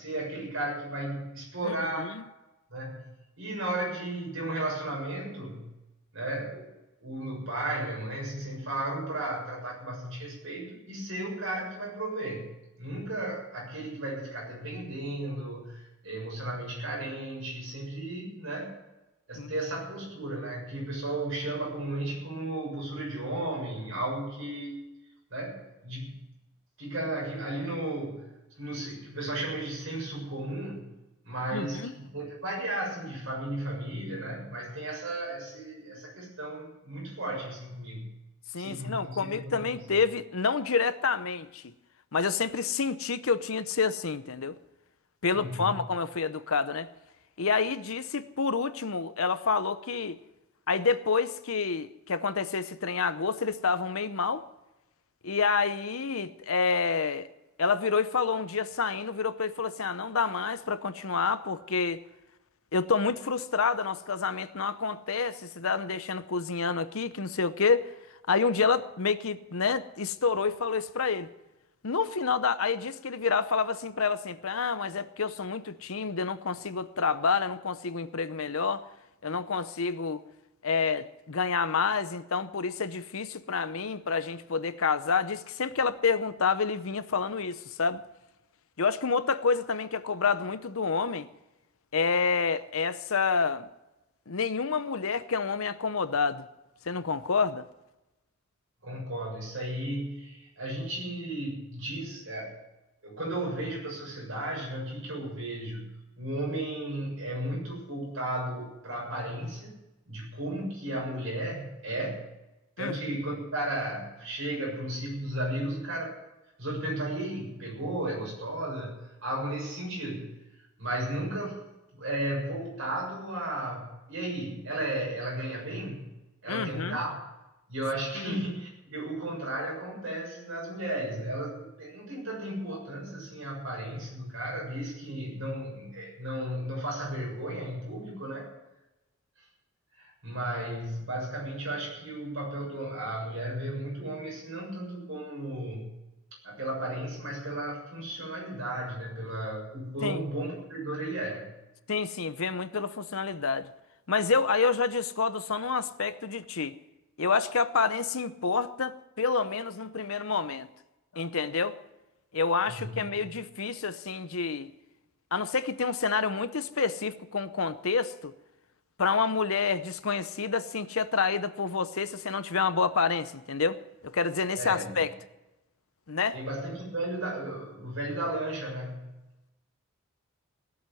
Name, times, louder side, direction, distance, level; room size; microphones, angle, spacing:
voice 1, 0.0-2.1 2.7-3.1 3.4-5.7 6.1-6.7 7.0-12.5 12.8-18.8 19.3-24.8 25.3-26.1 26.8-28.3 28.6-30.9 31.2-38.1 38.6-39.8 45.3-45.8 98.8-102.5 103.0-109.7 110.1-112.2 112.8-116.1 116.6-120.3 120.8-121.6 121.9-126.0 126.4-127.1 127.7-138.5 140.0-145.9 146.4-151.5 162.7-163.0 174.6-175.0 176.3-179.1, right 1 dB, 65° right, 7.2 m, -34 dB
voice 2, 1.6-2.2 19.4-19.5 31.5-31.9 38.5-41.6 42.1-44.6 45.2-46.9 47.4-50.2 50.7-54.4 55.2-57.3 57.6-62.0 62.7-67.9 68.3-71.3 71.8-78.8 79.2-80.2 80.6-88.0 88.8-91.3 91.9-93.7 94.3-96.5 96.9-97.6 112.8-113.0 126.5-127.0 128.2-128.4 150.0-150.2 151.9-153.7 154.1-156.8 157.2-160.7 161.1-161.8 162.3-164.7 165.3-168.3 169.0-175.1 176.1-176.4, left 5 dB, 75° left, 0.8 m, -28 dB
18.0 x 8.1 x 9.3 m
head